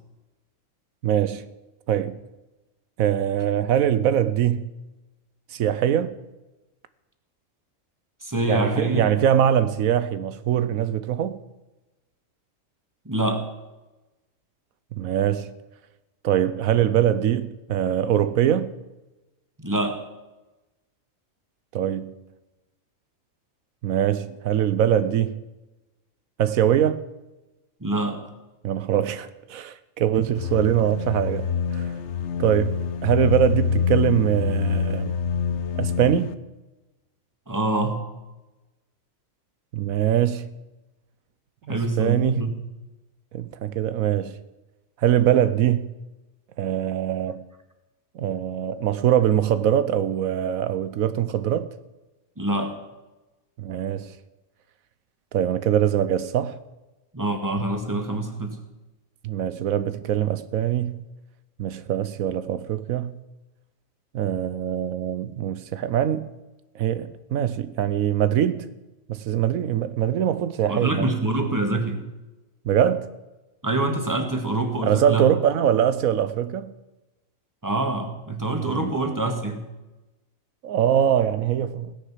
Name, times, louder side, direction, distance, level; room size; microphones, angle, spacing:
voice 1, 1.0-1.5 1.9-2.2 3.0-4.7 5.5-6.2 8.4-11.4 15.0-15.5 16.2-18.7 21.7-22.1 23.8-25.4 26.4-27.0 28.6-31.9 32.4-35.2 35.8-36.4 39.7-40.5 41.7-42.5 43.3-44.3 45.0-45.9 46.6-47.4 48.1-51.7 53.6-54.1 55.3-56.6 59.2-61.0 61.6-63.2 64.1-66.3 66.7-68.7 69.1-71.1 72.7-73.1 74.8-76.7 78.6-79.0 80.6-81.9, right 10 dB, 85° right, 1.2 m, -23 dB
voice 2, 8.2-9.0 13.1-13.5 19.6-20.0 27.8-28.3 37.5-38.0 41.7-42.5 52.4-52.8 57.1-58.6 70.7-72.0 73.6-75.3 77.6-79.7, right 2 dB, 15° right, 2.0 m, -25 dB
sound 1, 30.4-36.3, left 6 dB, 60° left, 1.0 m, -26 dB
16.5 x 10.5 x 7.4 m
omnidirectional pair, 1.4 m